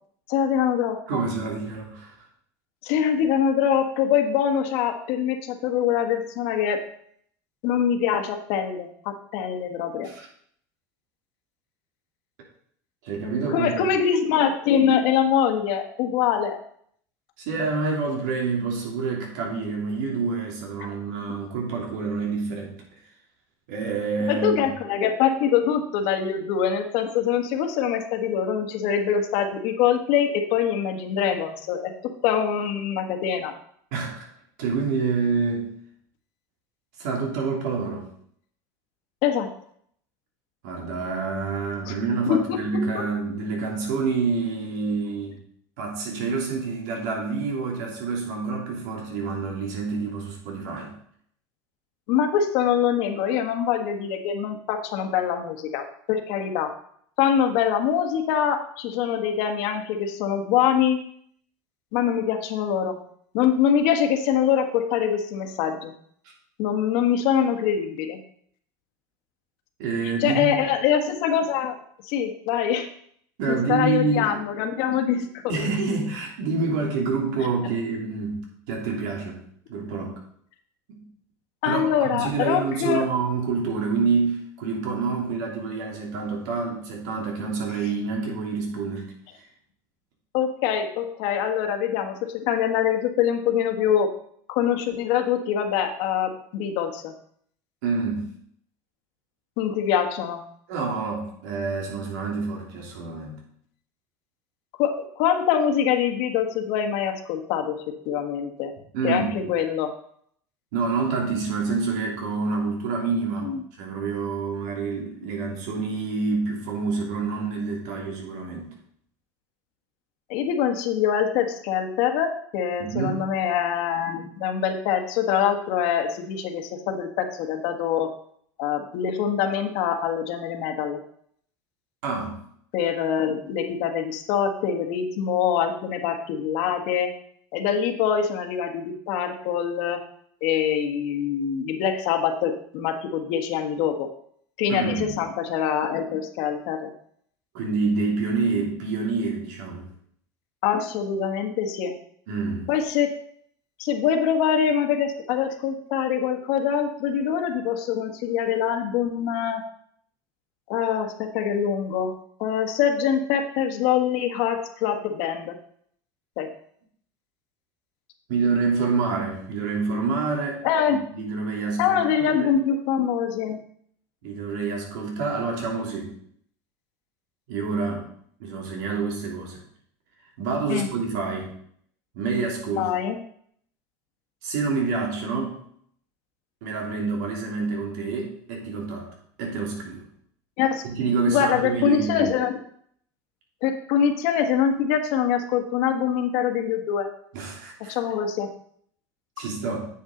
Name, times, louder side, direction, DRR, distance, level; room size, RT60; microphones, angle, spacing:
voice 1, 0.3-1.2 2.8-6.8 7.6-10.1 13.5-16.6 24.3-31.9 32.2-33.5 39.2-39.5 41.9-42.0 42.3-42.6 42.9-43.0 52.1-56.7 57.2-61.0 61.9-63.0 63.3-65.9 66.6-68.2 70.2-71.7 72.0-72.9 73.5-75.4 81.6-83.1 90.3-94.1 94.5-97.1 99.6-100.4 104.8-107.7 108.0-108.7 109.0-109.9 113.4-113.6 120.3-128.1 128.6-131.0 132.7-137.1 137.5-140.0 140.4-144.1 144.6-146.9 150.6-151.9 152.7-153.1 153.8-159.6 160.7-162.1 162.4-165.5 166.4-166.5 170.6-171.0 171.8-173.6 180.7-180.9 182.8-183.2 190.6-190.8 191.3-192.6 193.6-197.1 197.8-198.5, left 8 dB, 70° left, 6 dB, 1.4 m, -24 dB
voice 2, 1.1-2.2 10.0-10.3 13.0-13.9 17.4-22.8 23.7-24.7 33.9-34.3 34.6-35.7 37.0-38.1 40.6-45.4 45.8-50.9 69.8-70.5 73.4-74.3 75.5-78.4 78.7-79.4 79.7-80.2 80.9-81.0 81.6-89.1 97.8-98.3 100.7-103.4 108.9-109.3 110.7-118.7 122.8-123.3 132.0-132.4 144.7-145.2 147.5-149.9 152.3-152.6 168.3-172.0 172.4-172.5 174.2-176.1 177.5-178.1 178.4-179.6 180.4-181.5 182.1-182.9 184.4-185.6 186.6-189.1 189.4-190.0 190.8-192.3 197.3-197.9 199.4-199.9, right 4 dB, 85° right, 0 dB, 3.1 m, -27 dB
9.6 x 7.2 x 3.9 m, 0.63 s
cardioid pair, 140°, 9 cm